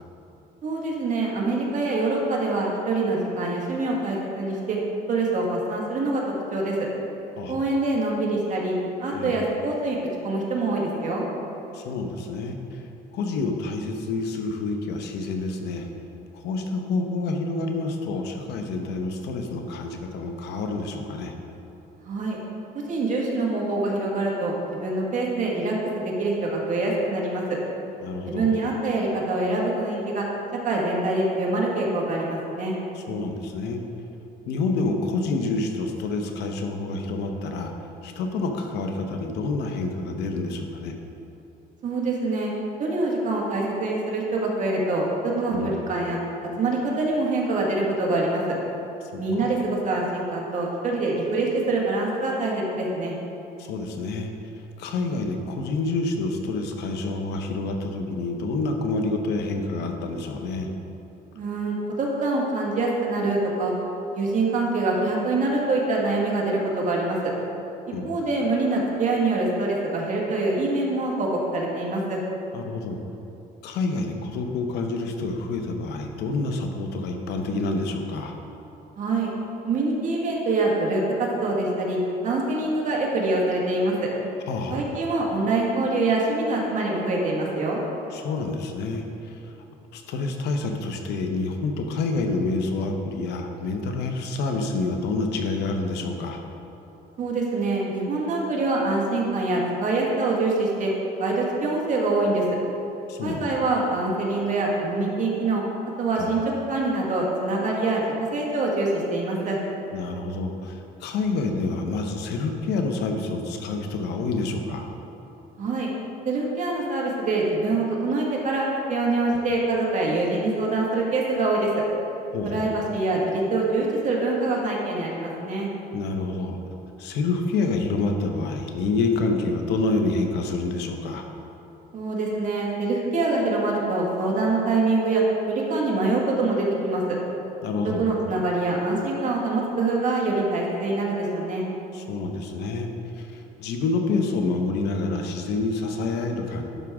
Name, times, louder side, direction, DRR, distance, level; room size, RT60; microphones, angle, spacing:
voice 1, 0.6-4.8 5.1-6.2 6.5-6.7 7.5-8.7 9.0-10.0 10.2-11.2 22.0-22.4 22.9-27.6 28.3-30.3 30.6-32.8 41.8-42.5 42.8-46.2 46.6-48.4 49.2-53.2 61.3-63.7 64.1-67.2 68.0-72.2 79.0-79.3 79.6-82.0 82.2-84.1 84.7-87.8 97.2-100.9 101.2-102.4 103.2-105.6 106.0-106.4 106.7-108.0 108.3-109.6 115.6-115.9 116.3-121.7 122.4-125.7 131.9-137.0 137.8-141.7, right 2 dB, 50° right, -2 dB, 1.8 m, -25 dB
voice 2, 11.7-15.9 16.3-21.3 28.0-28.6 32.9-33.8 34.5-37.7 38.0-41.0 45.5-45.7 49.0-49.5 53.6-54.3 54.8-60.7 67.9-68.1 72.5-73.0 73.6-78.4 84.5-84.9 88.1-89.5 89.9-96.4 103.1-103.4 106.2-106.3 109.9-114.9 119.3-119.4 122.3-122.7 125.9-126.6 127.0-131.3 137.6-138.1 141.9-142.9 143.1-146.7, left 3 dB, 80° left, 4 dB, 0.9 m, -28 dB
11.0 x 6.2 x 3.6 m, 3.0 s
cardioid pair, 110°, 17 cm